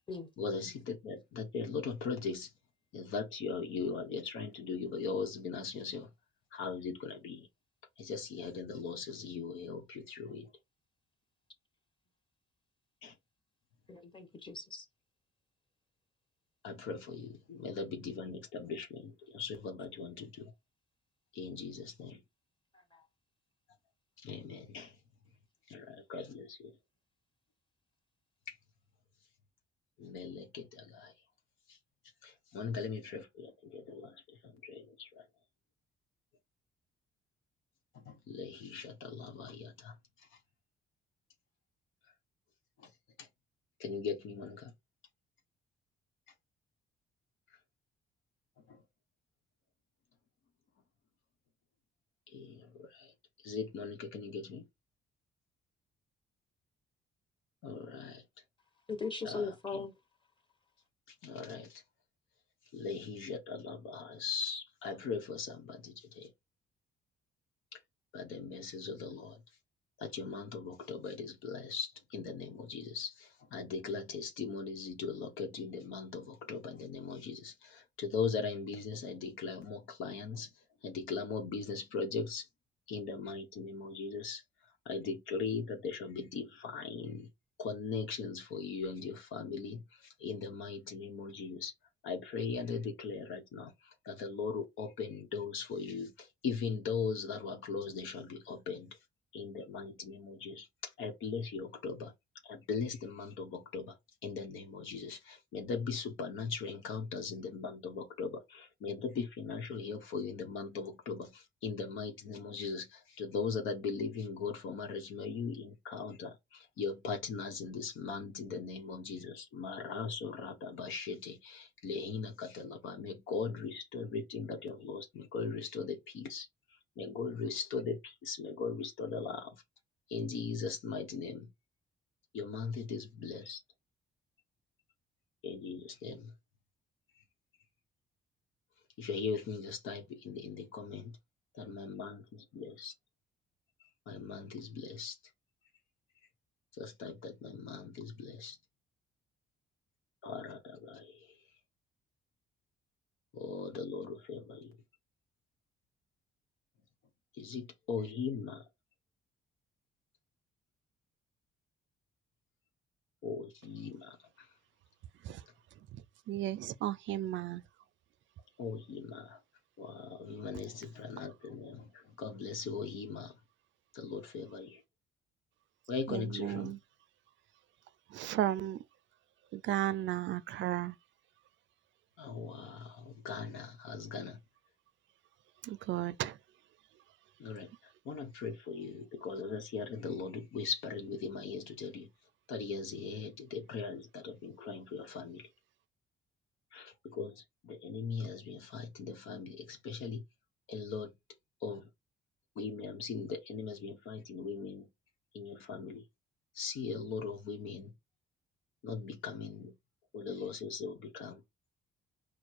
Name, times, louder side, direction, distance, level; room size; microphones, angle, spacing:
voice 1, 0.4-2.5 2.9-6.1 6.5-7.5 8.0-10.5 13.0-13.1 16.6-20.5 21.3-22.2 24.2-25.0 25.7-26.7 28.5-28.6 30.0-31.1 31.7-31.8 32.2-35.3 37.9-40.4 42.8-42.9 43.2-43.3 43.8-44.7 48.6-48.8 52.3-54.7 57.6-58.2 59.2-59.8 61.1-61.8 62.7-66.3 67.7-67.8 68.1-69.4 70.0-82.5 82.9-87.3 87.6-91.7 92.0-99.0 99.3-102.1 102.4-104.0 104.2-129.6 130.1-131.5 132.3-133.6 135.4-136.3 137.1-137.2 139.0-141.2 141.5-142.9 144.1-145.2 146.7-148.6 150.2-151.4 153.3-154.8 157.3-158.6 163.2-164.5 168.6-169.4 169.8-173.4 173.9-174.8 175.9-176.7 182.2-184.4 187.4-192.1 192.5-195.5 196.7-200.2 200.7-201.1 201.6-201.9 202.6-204.9 205.3-206.1 206.5-207.9 208.8-209.7 210.1-211.4, left 5 dB, 85° left, 1.1 m, -40 dB
voice 2, 13.9-14.9 22.7-23.0 58.9-59.9, left 4 dB, 25° left, 1.5 m, -39 dB
voice 3, 165.9-167.6 176.1-176.8 178.1-178.8 179.5-181.0 185.6-186.4, right 13 dB, 70° right, 0.4 m, -34 dB
4.5 x 2.2 x 4.6 m
cardioid pair, 90°, 20 cm